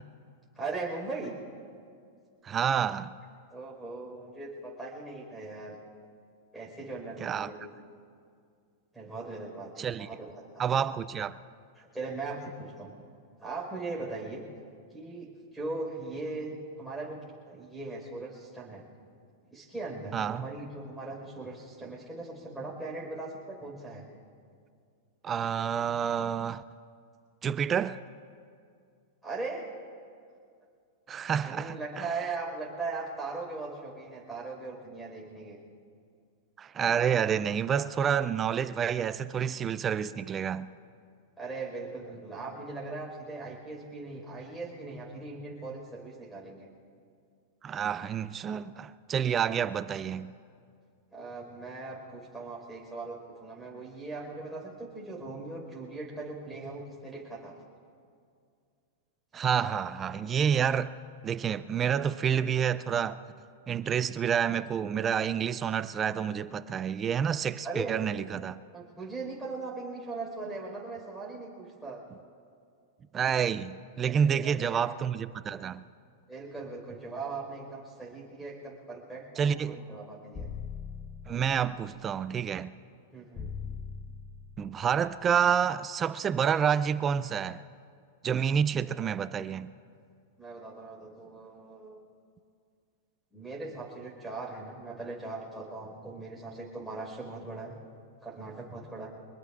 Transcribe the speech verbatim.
अरे मुंबई। हाँ। ओहो, मुझे तो पता ही नहीं था यार, ऐसी जो क्या नटखट आप- लोग हैं। बहुत गलत बात है, चलिए, बहुत गलत अब बात आप पूछिए आप। है। चलिए मैं आपसे पूछता हूँ। आप मुझे ये बताइए कि जो ये हमारा जो ये है सोलर सिस्टम है, इसके अंदर जो हाँ। हमारी जो हमारा जो सोलर सिस्टम है इसके अंदर सबसे बड़ा प्लेनेट बता सकते हैं कौन सा है? आ, जुपिटर। अरे, नहीं लगता है आप लगता है आप तारों के बहुत शौकीन है, तारों के और दुनिया देखने के। अरे अरे नहीं, बस थोड़ा नॉलेज भाई, ऐसे थोड़ी सिविल सर्विस निकलेगा। अरे बिल्कुल बिल्कुल, आप मुझे लग रहा है आप सीधे आईपीएस भी नहीं, आईएएस भी नहीं, आप सीधे इंडियन फॉरेन सर्विस निकालेंगे। आ, इंशाल्लाह। चलिए आगे आप बताइए। अ, मैं अब पूछता हूँ आपसे एक सवाल और पूछूंगा मैं, वो ये आप मुझे बता सकते हो कि जो रोमियो और जूलियट का जो प्ले है वो किसने लिखा था? हाँ हाँ हाँ, ये यार देखिए, मेरा तो फील्ड भी है थोड़ा, इंटरेस्ट भी रहा है मेरे को, मेरा इंग्लिश ऑनर्स रहा है, तो मुझे पता है ये है ना, अरे, शेक्सपियर ने लिखा था। मुझे नहीं पता था आप इंग्लिश ऑनर्स वाले हैं, वरना तो मैं सवाल ही नहीं पूछता। आई, लेकिन देखिए चलिए, जवाब तो मुझे पता था। बिल्कुल बिल्कुल, जवाब आपने एकदम सही दिया, एकदम परफेक्ट ऑन चलिए पॉइंट जवाब आपने दिया है। मैं अब पूछता हूँ, ठीक है। हम्म हम्म। भारत का सबसे बड़ा राज्य कौन सा है, जमीनी क्षेत्र में बताइए। मैं बताता हूँ मैं बताता हूँ मेरे हिसाब से जो चार है ना, मैं पहले चार बताता हूँ आपको। मेरे हिसाब से एक तो महाराष्ट्र बहुत बड़ा है, कर्नाटक बहुत बड़ा है,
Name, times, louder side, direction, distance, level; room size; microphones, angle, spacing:
voice 1, 0.5-1.4 3.5-5.8 6.5-7.8 8.9-10.6 11.8-12.9 13.4-14.4 14.9-15.3 15.5-17.2 17.4-18.8 19.5-24.1 29.2-29.6 31.4-35.6 41.4-46.7 51.1-57.5 67.6-68.0 68.7-72.0 74.0-74.8 76.3-80.5 83.1-83.5 88.9-89.3 90.4-92.0 93.3-97.7 98.2-99.1, right 3 dB, ahead, 4.6 m, -39 dB
voice 2, 2.4-3.1 7.2-7.5 9.8-10.1 10.6-11.4 20.1-20.5 25.2-26.6 27.4-28.0 31.1-32.1 36.6-40.7 47.6-50.3 59.3-60.9 61.2-63.2 63.7-68.6 73.1-75.8 79.4-79.8 81.3-82.7 84.6-87.6 88.2-89.7, right 8 dB, 20° right, 0.3 m, -29 dB
sound 1, 80.3-81.8 83.4-84.8, left 6 dB, 20° left, 0.8 m, -40 dB
24.0 x 21.0 x 2.5 m
supercardioid pair, 145°, 0 cm